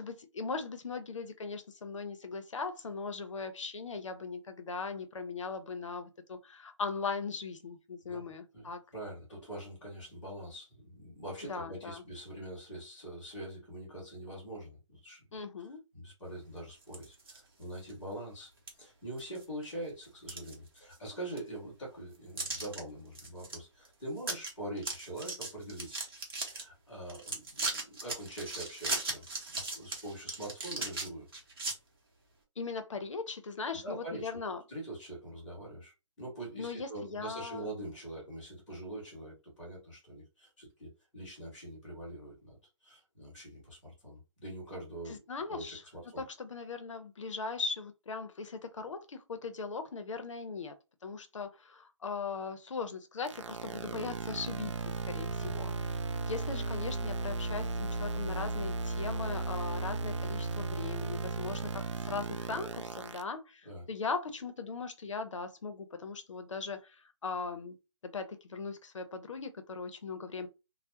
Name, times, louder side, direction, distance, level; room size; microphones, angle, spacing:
voice 1, 0.0-8.8 11.5-12.0 15.3-15.8 32.6-34.6 36.5-37.7 45.1-45.8 46.2-50.7 51.0-67.7 68.0-70.5, left 4 dB, 70° left, 0.5 m, -39 dB
voice 2, 8.5-15.2 15.9-18.5 18.8-26.0 26.4-29.3 29.7-31.3 33.8-34.3 34.7-42.6 42.8-45.2 45.5-46.2 55.2-55.5 63.6-63.9, right 1 dB, ahead, 0.5 m, -44 dB
sound 1, 16.8-17.4 17.9-18.0 18.7-18.8 19.2-19.6 20.0-21.1 21.4-21.5 22.4-22.8 23.2-23.6 23.9-24.0 24.2-24.5 24.8-26.6 27.1-31.7, right 3 dB, 45° right, 0.8 m, -37 dB
sound 2, 53.3-63.2, right 3 dB, 65° right, 0.4 m, -35 dB
2.2 x 2.0 x 2.8 m
hypercardioid pair, 175°, 16 cm